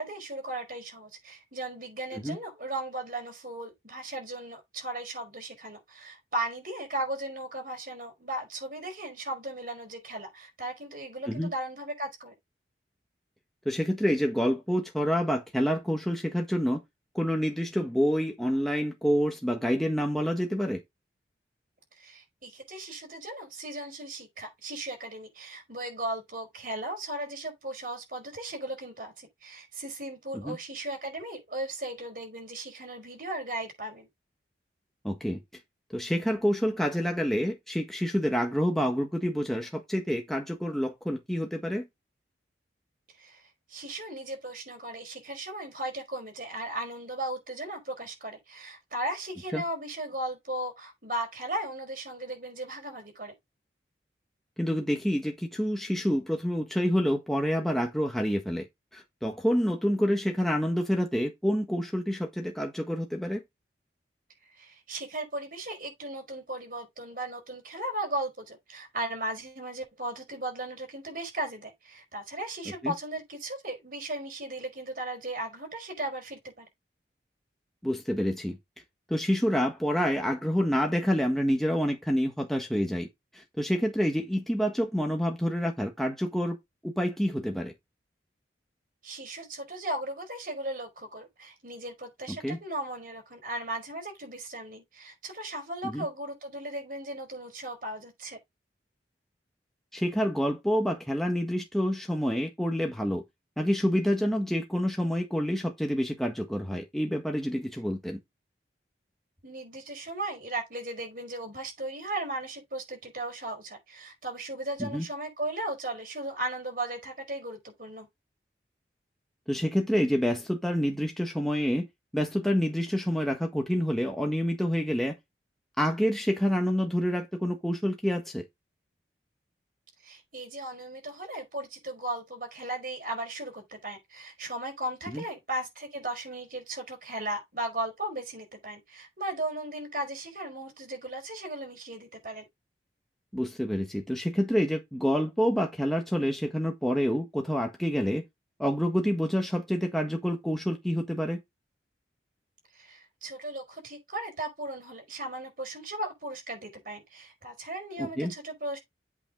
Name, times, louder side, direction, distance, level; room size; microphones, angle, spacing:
voice 1, 0.0-12.3 22.0-34.1 43.2-53.3 64.5-76.7 89.0-98.4 109.4-118.1 130.0-142.5 152.7-158.8, right 1 dB, 50° right, 4.9 m, -36 dB
voice 2, 13.6-16.8 17.1-20.8 30.3-30.6 35.0-35.4 35.9-41.9 49.5-49.6 54.6-58.7 58.9-63.4 72.8-72.9 77.8-78.6 79.1-83.1 83.3-86.6 86.8-87.7 92.3-92.6 95.9-96.0 99.9-103.2 103.6-108.2 114.8-115.0 119.5-121.9 122.1-125.1 125.8-128.4 135.1-135.2 143.3-148.2 148.6-151.4 158.0-158.3, equal, ahead, 1.4 m, -28 dB
8.3 x 5.8 x 3.6 m
head